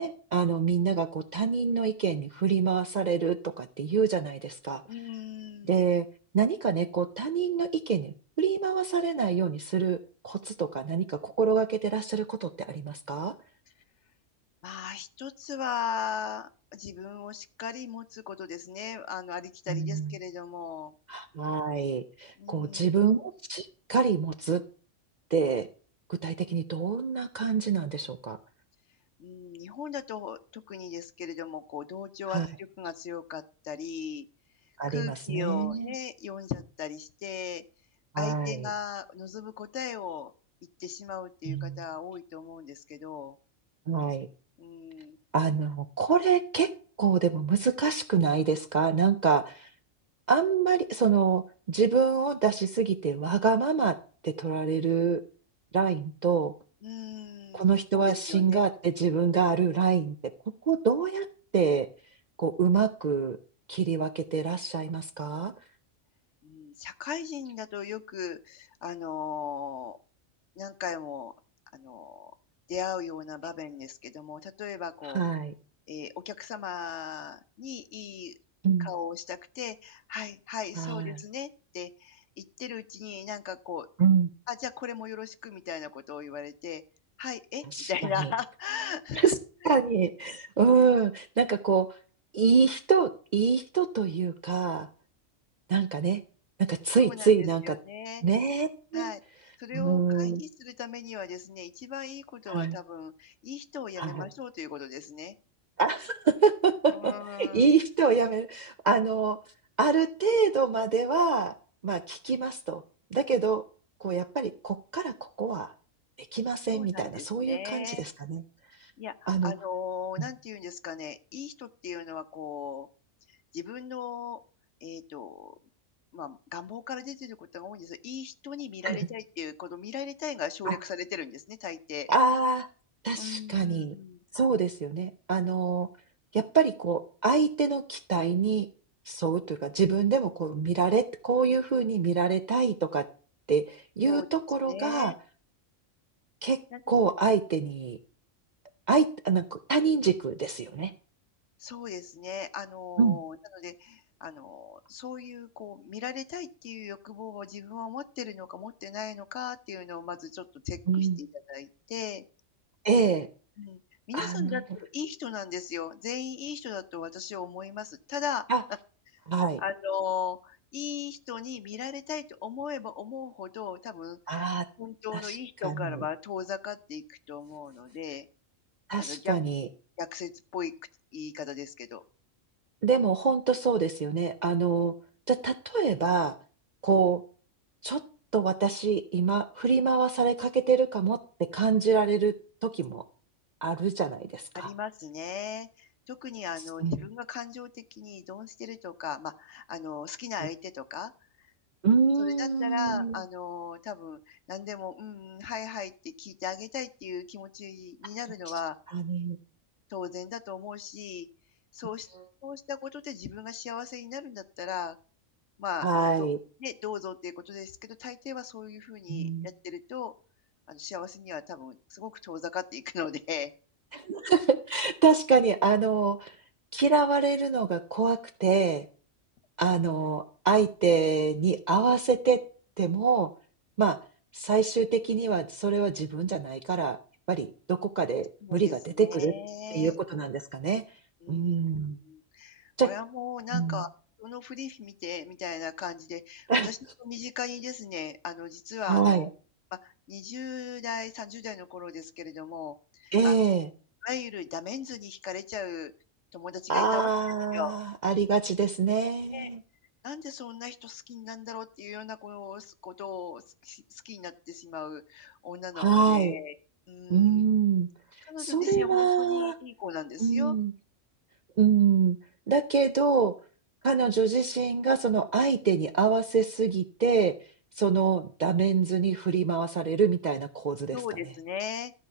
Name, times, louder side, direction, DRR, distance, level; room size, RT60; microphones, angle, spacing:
voice 1, 0.0-4.8 5.7-6.1 6.3-10.0 10.2-13.3 19.7-20.1 21.1-24.6 25.3-25.7 26.2-28.4 32.3-32.5 34.8-35.9 38.1-38.6 41.5-41.8 43.9-44.3 45.3-46.7 47.0-49.7 50.3-51.4 51.7-54.0 54.2-55.2 55.7-56.5 57.5-60.2 60.7-61.3 61.5-61.9 62.4-63.4 63.7-65.5 75.1-75.5 78.6-78.9 80.8-81.2 84.0-84.3 87.7-87.9 88.2-88.3 89.2-89.3 89.7-92.0 92.3-94.9 95.7-96.2 96.7-97.8 98.2-99.1 99.7-100.4 102.5-102.8 104.0-104.3 105.8-107.1 107.4-109.4 109.8-111.5 111.8-112.8 113.1-113.6 114.0-115.7 116.2-118.4 119.3-119.5 120.2-120.3 128.8-129.0 130.6-130.8 132.1-132.7 133.0-133.9 134.3-135.9 136.3-138.7 139.1-143.0 143.5-145.1 146.4-146.6 146.9-148.0 148.9-150.9 153.0-153.2 160.9-161.2 162.8-163.3 164.1-164.6 168.5-168.6 169.3-169.6 174.3-174.6 175.1-175.4 175.6-176.0 178.9-179.7 182.8-184.9 185.3-186.3 186.8-187.2 187.8-188.0 188.3-191.2 191.5-192.3 192.6-193.0 193.6-194.7 196.8-196.9 201.8-203.2 208.9-209.4 215.8-216.4 219.1-219.5 223.9-226.3 226.7-228.9 229.6-232.4 232.8-233.3 233.8-234.0 234.3-237.0 237.3-239.3 239.7-240.8 241.3-242.0 242.8-242.9 243.5-243.8 246.5-246.7 248.9-249.3 253.1-253.7 256.7-259.6 265.7-266.4 267.1-267.9 268.4-269.6 270.2-270.7 271.6-272.2 272.5-273.3 273.8-277.3 277.8-281.0, right 6 dB, 50° right, 8 dB, 0.5 m, -26 dB
voice 2, 4.9-5.7 14.6-20.9 22.4-23.1 29.2-34.3 34.9-37.6 38.2-40.3 40.8-43.4 44.6-45.2 56.8-57.6 57.9-58.6 66.4-70.0 70.6-71.3 71.7-72.3 72.7-75.2 75.9-78.3 78.8-83.9 84.5-86.8 87.2-89.3 89.6-89.8 97.0-98.4 98.9-99.2 99.6-105.4 106.9-107.7 116.7-118.1 119.0-122.9 123.5-124.4 124.8-125.5 126.1-132.1 133.2-134.2 144.0-144.3 144.6-145.1 146.7-146.8 151.6-162.2 163.6-163.8 164.1-168.5 169.6-174.5 174.8-178.3 179.0-179.4 180.0-180.7 181.1-182.0 194.5-201.1 202.2-208.8 209.9-211.3 211.7-212.1 212.4-215.0 215.6-215.9 216.2-216.3 216.6-220.1 220.7-223.5 238.4-240.0 241.2-241.7 242.0-243.9 244.2-249.3 249.7-253.4 254.0-255.9 256.3-257.1 257.5-257.7 259.3-259.5 260.0-266.6 266.9-267.5 268.3-270.6 280.9-281.9, left 8 dB, 70° left, 13 dB, 0.9 m, -38 dB
13.0 x 4.7 x 6.8 m, 0.40 s
omnidirectional pair, 1.3 m